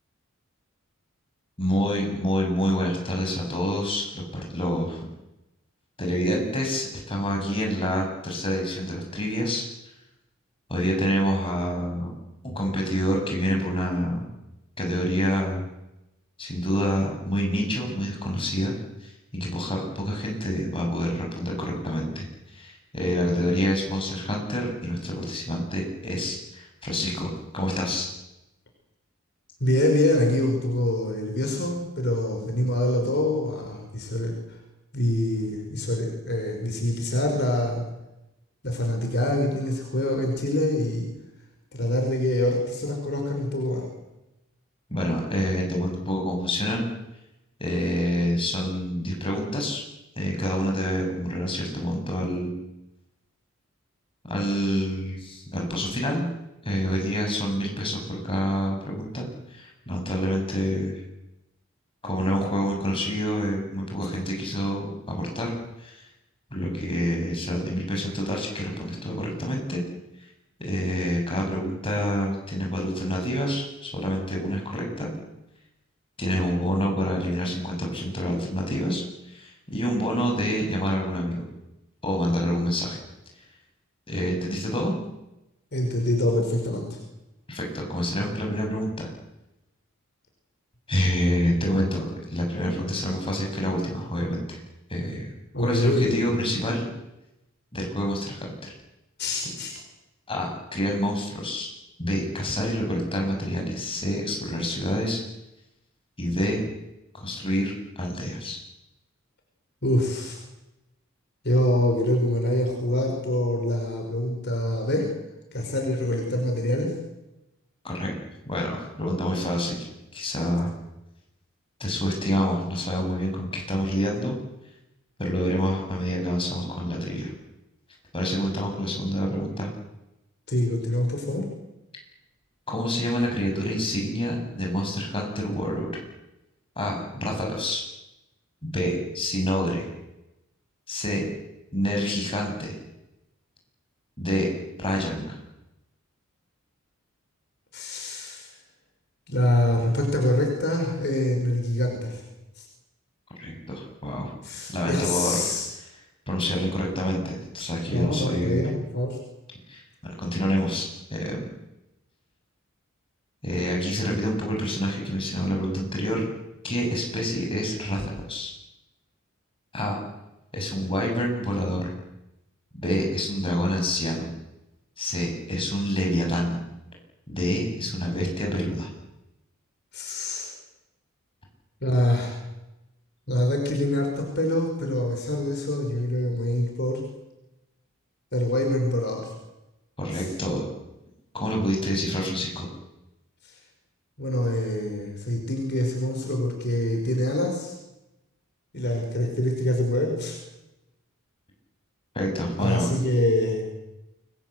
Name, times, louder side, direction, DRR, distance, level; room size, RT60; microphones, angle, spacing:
voice 1, 1.6-4.2 4.5-5.0 6.0-9.6 10.7-12.1 12.4-14.3 14.8-15.6 16.4-18.7 19.0-22.3 22.5-28.1 44.9-46.9 47.6-49.8 50.2-52.5 54.3-56.3 56.6-61.0 62.0-65.5 65.8-66.0 66.5-69.8 70.6-75.1 76.2-81.5 82.0-83.0 84.1-84.9 87.5-89.1 90.9-94.6 94.9-95.3 95.6-96.9 97.7-98.7 100.3-101.7 102.0-105.2 106.2-106.6 107.1-108.6 117.8-118.1 118.5-119.9 120.1-120.7 121.8-124.4 125.2-127.3 128.1-129.7 132.7-136.0 136.8-137.8 138.6-139.9 140.9-141.2 141.7-142.8 144.2-144.5 144.8-145.4 153.4-154.3 154.7-155.3 156.3-158.7 159.7-161.5 163.4-166.3 166.6-168.5 169.7-170.0 170.5-171.9 172.7-174.3 175.0-176.6 177.3-178.9 190.0-190.7 191.3-192.7 202.1-202.9, equal, 25° left, 1 dB, 7.5 m, -27 dB
voice 2, 29.6-34.3 34.9-37.9 38.6-41.1 41.7-43.9 85.7-87.0 95.5-96.2 99.2-99.7 109.8-110.4 111.4-115.1 115.5-116.9 130.5-131.5 147.7-148.5 149.3-152.2 152.6-152.7 154.4-155.7 157.8-159.2 179.9-180.5 181.8-182.4 183.3-187.0 188.3-189.3 190.1-190.3 194.2-197.7 198.7-200.4 202.6-203.6, left 1 dB, 55° left, 2 dB, 5.7 m, -25 dB
28.5 x 21.5 x 8.3 m, 0.94 s
head